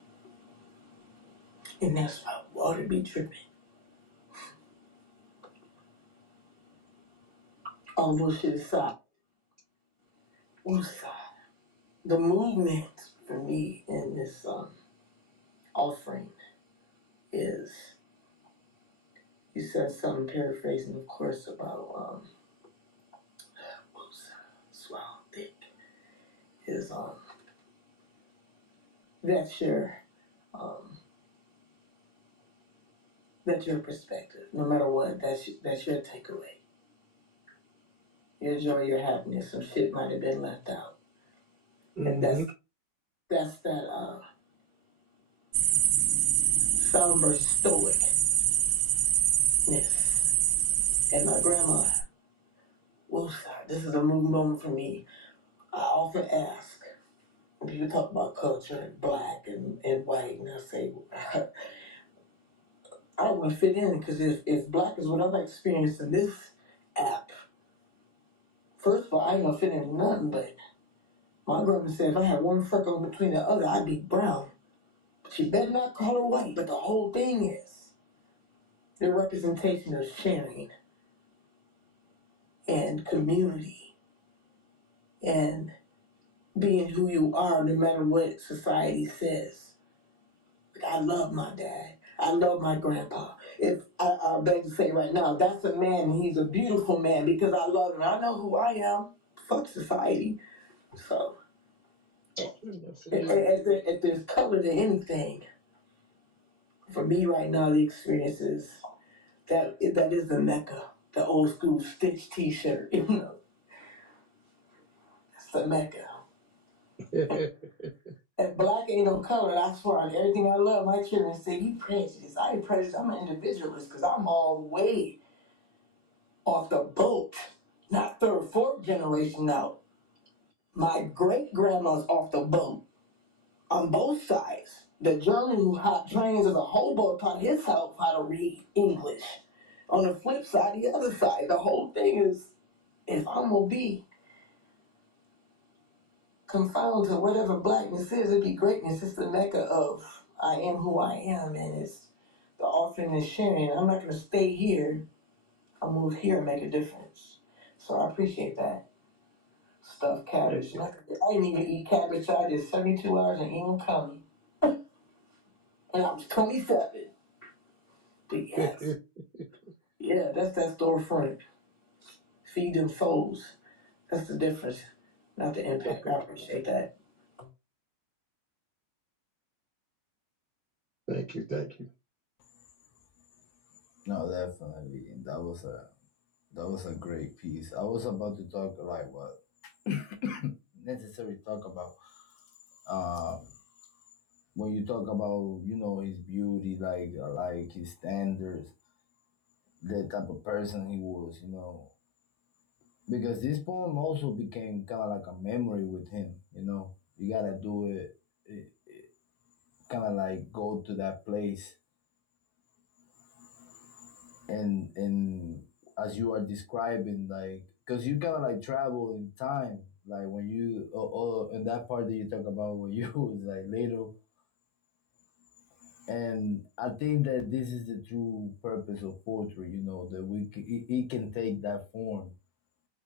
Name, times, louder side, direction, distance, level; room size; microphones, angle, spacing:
voice 1, 0.0-1.3 1.6-3.4 4.3-4.5 8.0-8.9 10.6-11.4 12.0-14.7 15.7-16.5 17.3-17.9 19.5-22.3 23.5-24.5 24.7-25.5 25.8-25.9 26.6-27.3 29.2-30.0 30.5-31.0 33.4-36.5 38.4-40.9 42.0-42.4 43.3-44.3 46.8-48.1 49.7-50.3 51.1-52.0 53.1-55.3 55.7-56.9 57.6-62.0 63.2-66.5 66.9-67.4 68.8-70.7 71.5-74.5 75.3-77.9 79.0-80.7 82.7-83.9 85.2-85.8 86.5-89.7 90.7-101.3 103.1-105.5 106.9-108.9 109.5-113.4 113.7-114.1 115.3-116.2 118.4-125.1 126.4-127.5 127.9-129.7 130.7-132.8 133.7-142.4 143.1-144.0 146.5-152.0 152.6-155.1 155.8-157.3 157.8-158.8 159.8-164.2 164.6-164.8 165.9-167.0 167.4-167.5 168.3-168.7 170.0-171.3 172.0-172.1 172.4-173.7 174.1-174.9 175.4-176.9 177.4-177.5, left 2 dB, 45° left, 0.9 m, -28 dB
voice 2, 41.9-42.4 102.3-103.4 117.1-117.5 117.8-118.1 160.4-160.8 168.6-169.2 175.8-175.9 181.1-181.9, right 3 dB, 65° right, 0.6 m, -33 dB
sound 1, 45.5-52.0, right 12 dB, 85° right, 2.3 m, -25 dB
voice 3, 184.1-185.8 186.5-189.3 189.9-192.2 192.9-193.5 194.6-198.7 199.8-201.9 203.1-206.9 207.2-208.1 208.5-209.0 209.9-211.7 213.6-215.6 216.0-217.6 217.9-224.1 226.0-232.3, left 8 dB, 80° left, 3.0 m, -34 dB
7.1 x 2.5 x 2.2 m
omnidirectional pair, 5.4 m